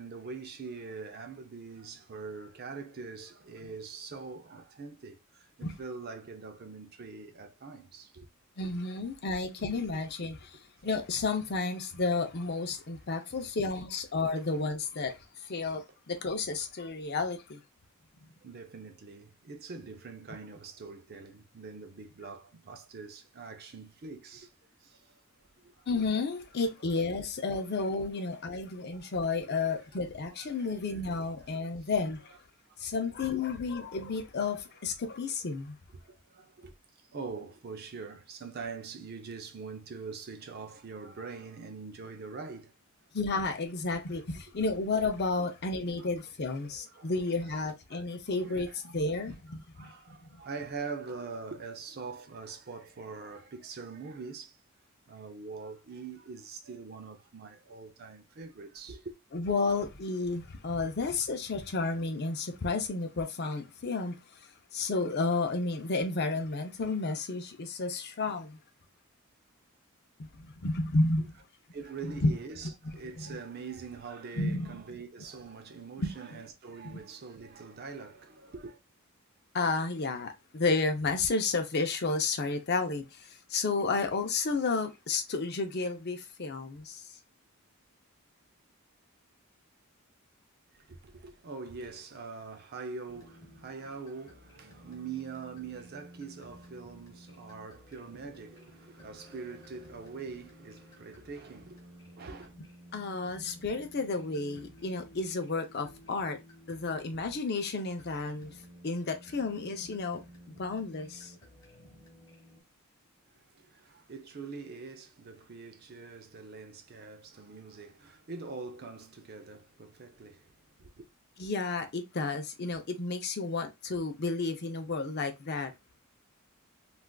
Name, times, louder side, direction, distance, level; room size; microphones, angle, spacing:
voice 1, 0.0-8.3 8.9-9.0 9.6-9.7 13.2-13.3 14.4-14.5 15.9-16.0 18.4-24.5 24.8-25.9 26.8-27.0 28.1-28.2 28.9-29.1 29.5-29.9 30.2-31.1 31.8-31.9 32.7-33.1 36.0-42.7 45.0-45.1 46.0-46.1 46.5-47.5 47.9-48.8 49.2-49.3 49.7-54.6 55.1-59.1 71.7-78.8 90.7-102.5 113.3-121.1, right 4 dB, 45° right, 0.5 m, -44 dB
voice 2, 8.6-17.6 25.9-32.2 32.8-35.8 43.1-50.4 59.3-64.2 64.7-68.6 70.2-71.3 72.1-72.4 72.6-73.4 74.4-74.8 76.0-76.1 76.8-77.0 79.5-87.0 102.9-106.4 106.7-108.5 108.8-110.2 110.5-111.3 121.4-125.7, left 3 dB, 50° left, 0.5 m, -32 dB
sound 1, 93.1-112.6, equal, 20° left, 1.2 m, -54 dB
3.5 x 2.4 x 2.2 m
head